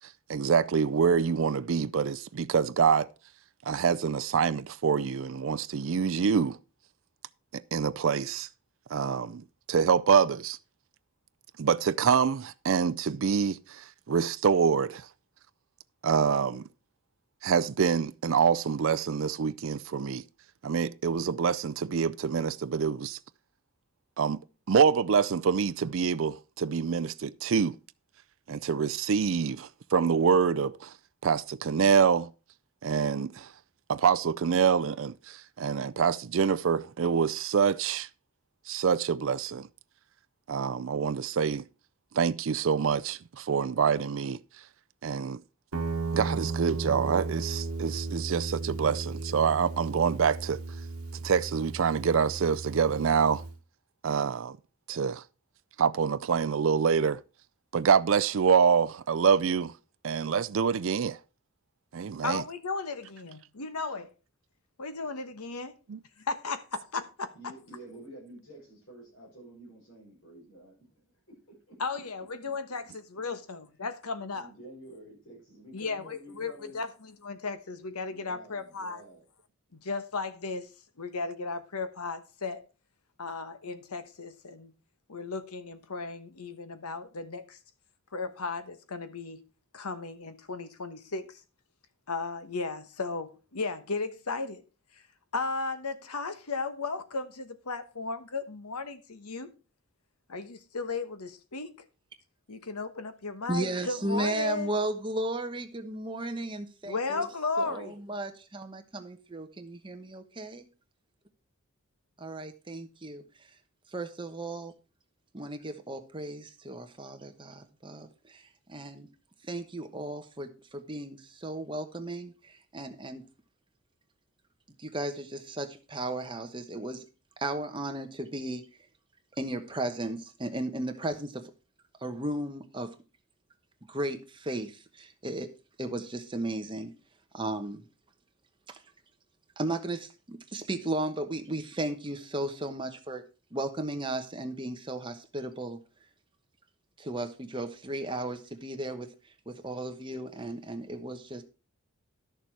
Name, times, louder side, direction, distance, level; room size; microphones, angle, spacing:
voice 1, 0.0-3.1 3.7-6.6 7.5-8.5 8.9-10.6 11.6-15.1 16.0-16.6 17.4-20.2 20.6-23.2 24.2-24.4 24.7-27.8 28.5-30.9 31.2-32.3 32.8-33.5 33.9-38.1 38.7-39.7 40.5-41.6 42.1-44.4 45.0-45.4 46.1-50.6 51.1-53.4 54.0-54.6 54.9-55.2 55.8-57.2 57.7-59.7 60.0-61.2 61.9-62.4 65.9-66.0, right 6 dB, 60° right, 0.4 m, -26 dB
Guitar, 45.7-53.6, right 3 dB, 80° right, 1.2 m, -35 dB
voice 2, 62.2-64.1 64.8-65.8 66.2-67.3 71.8-74.5 75.7-79.0 79.7-80.7 81.0-82.6 83.2-84.7 85.1-87.6 88.1-89.4 89.7-91.4 92.1-94.6 95.3-99.5 100.3-101.8 102.5-104.7 106.8-108.0, left 4 dB, 85° left, 1.2 m, -35 dB
voice 3, 67.3-72.0 73.8-73.9 74.3-76.8 78.1-79.2, right 1 dB, 60° left, 5.9 m, -50 dB
voice 4, 103.5-107.3 107.6-110.7 112.2-113.2 113.9-114.7 115.3-119.1 119.4-123.2 124.8-127.0 127.4-128.7 129.4-131.5 132.0-132.9 133.9-135.5 135.8-136.9 137.3-137.8 138.7-138.8 139.6-143.2 143.5-145.8 147.0-151.4, right 1 dB, 20° right, 1.0 m, -35 dB
11.5 x 6.7 x 4.6 m
head